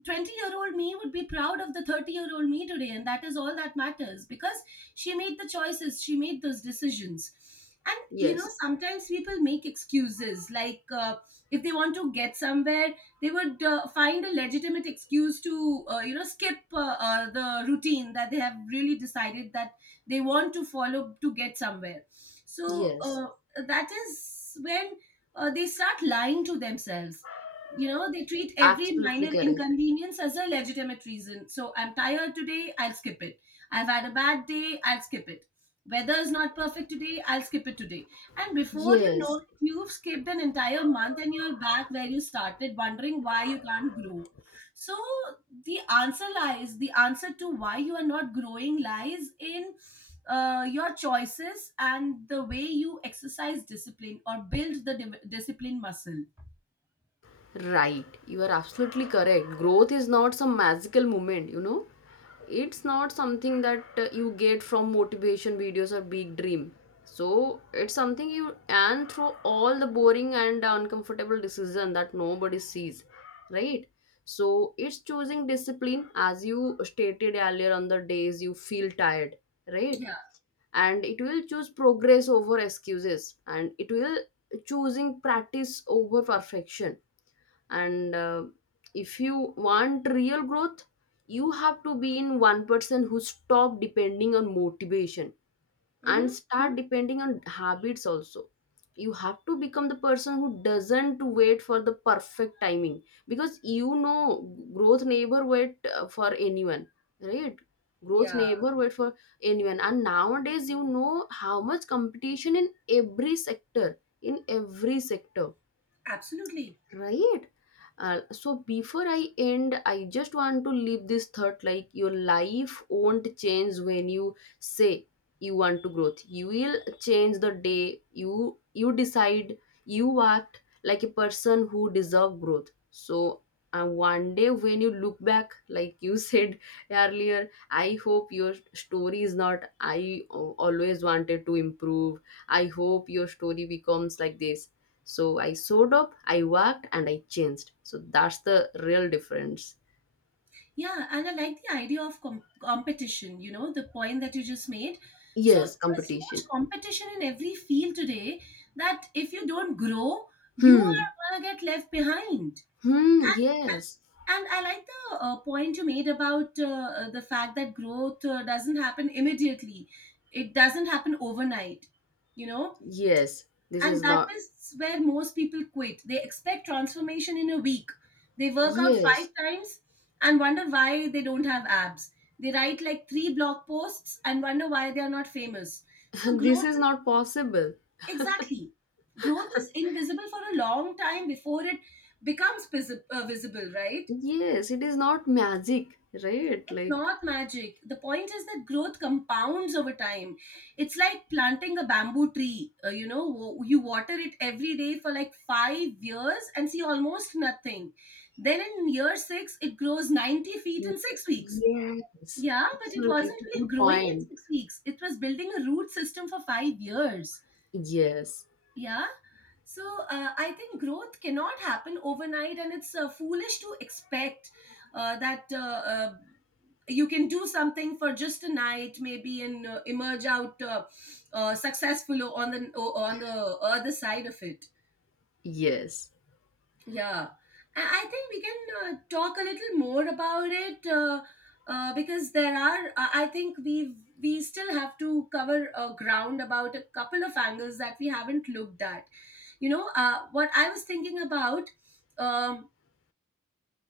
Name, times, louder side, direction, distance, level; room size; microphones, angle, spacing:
voice 1, 0.0-11.2 11.5-24.2 24.5-25.0 25.3-27.2 27.7-33.3 33.7-35.4 35.9-44.3 44.5-56.2 79.9-80.2 96.0-96.8 108.1-108.6 116.0-116.7 150.5-155.2 155.5-155.7 156.2-160.3 160.6-162.5 163.2-163.4 163.7-163.8 164.3-171.8 172.4-172.8 173.8-174.4 174.7-177.8 178.4-179.8 180.2-182.1 182.4-186.8 188.1-188.7 189.2-194.0 196.9-211.4 212.4-214.2 214.5-217.4 218.8-219.2 219.8-226.2 226.9-234.6 236.9-241.3 241.7-251.7 252.2-252.7, equal, 10° right, 1.1 m, -30 dB
voice 2, 22.7-23.0 27.2-27.8 28.6-29.6 38.7-39.2 40.8-41.5 43.3-43.5 44.0-44.1 57.5-61.9 62.5-66.7 67.1-73.8 74.3-79.3 79.7-80.1 80.7-84.2 84.5-87.0 87.7-88.5 88.9-90.7 91.3-95.3 96.1-98.4 99.0-103.0 103.3-106.9 107.2-107.6 108.0-109.1 109.4-113.9 114.2-115.5 116.9-117.5 118.0-124.3 124.8-125.0 125.4-129.5 129.9-130.5 130.8-132.7 132.9-133.4 133.7-144.6 145.1-147.6 147.9-149.7 155.4-156.4 160.6-161.0 162.8-163.8 172.8-173.4 173.7-174.3 178.7-179.1 186.1-187.7 188.0-188.3 189.2-189.7 194.1-196.9 210.8-210.9 211.4-212.0 212.3-212.7 213.0-214.3 217.7-218.3 235.4-235.9, left 4 dB, 65° left, 0.5 m, -26 dB
4.8 x 2.5 x 2.8 m
head